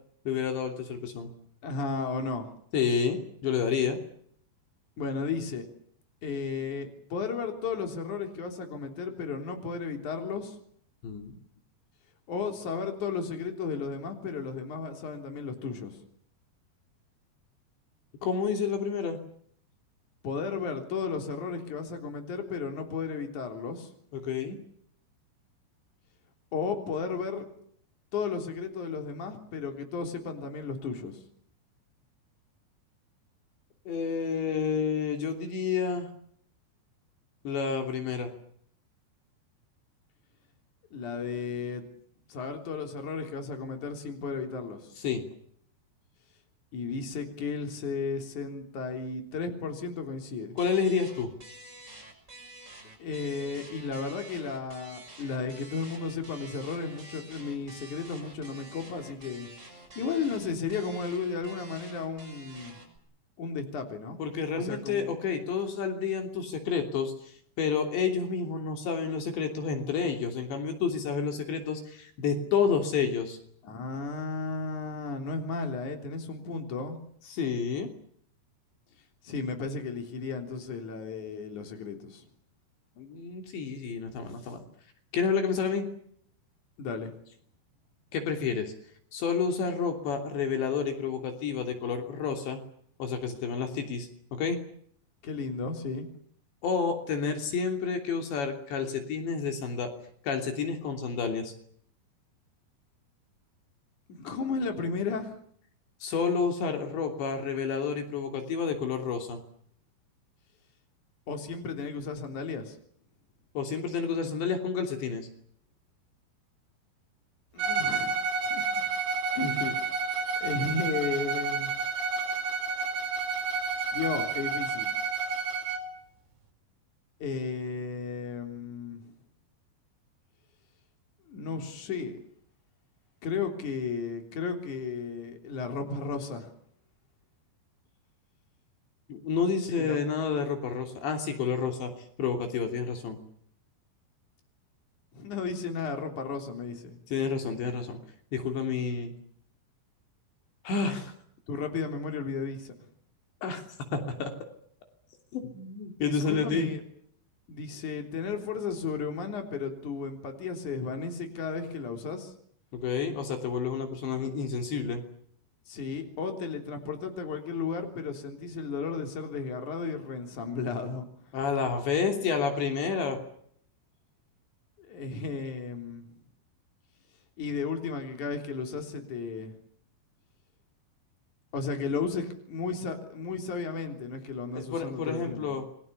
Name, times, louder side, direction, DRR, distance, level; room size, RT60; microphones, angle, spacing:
voice 1, 0.3-1.3 2.7-4.0 11.0-11.4 18.2-19.2 24.1-24.6 33.9-36.1 37.5-38.3 45.0-45.2 50.6-51.3 64.2-73.4 77.3-77.9 83.0-84.6 85.1-85.9 88.1-88.7 89.1-92.6 93.0-94.6 96.6-99.9 100.2-101.5 106.0-109.4 113.6-115.3 119.4-119.7 139.1-141.9 142.2-143.2 147.1-148.0 148.3-149.1 150.7-151.1 153.4-153.6 153.9-154.3 155.3-156.7 162.7-165.0 171.3-173.2 184.5-185.7, left 6 dB, 85° left, 5 dB, 5.3 m, -30 dB
voice 2, 1.6-2.5 5.0-5.7 6.2-10.6 12.3-16.0 20.2-23.9 26.5-27.4 28.1-31.2 40.9-41.9 42.3-44.9 46.7-50.6 53.0-62.8 63.4-64.2 64.5-65.1 73.6-77.0 79.2-82.2 86.8-87.2 95.2-96.1 104.1-105.3 111.3-112.8 117.5-118.1 118.4-118.9 119.3-119.7 120.4-121.7 123.9-124.9 127.2-129.0 131.3-132.2 133.2-136.5 139.6-140.0 145.1-147.0 151.5-152.7 156.0-156.8 157.5-162.3 165.7-171.1 174.8-176.1 177.4-179.5 181.5-185.5, left 5 dB, 45° left, 5 dB, 4.6 m, -34 dB
sound 1, 50.6-63.0, right 2 dB, 15° right, 6.8 m, -49 dB
Bowed string instrument, 117.6-125.9, right 4 dB, 60° right, 6.2 m, -30 dB
28.5 x 23.0 x 7.0 m, 0.64 s
omnidirectional pair, 5.0 m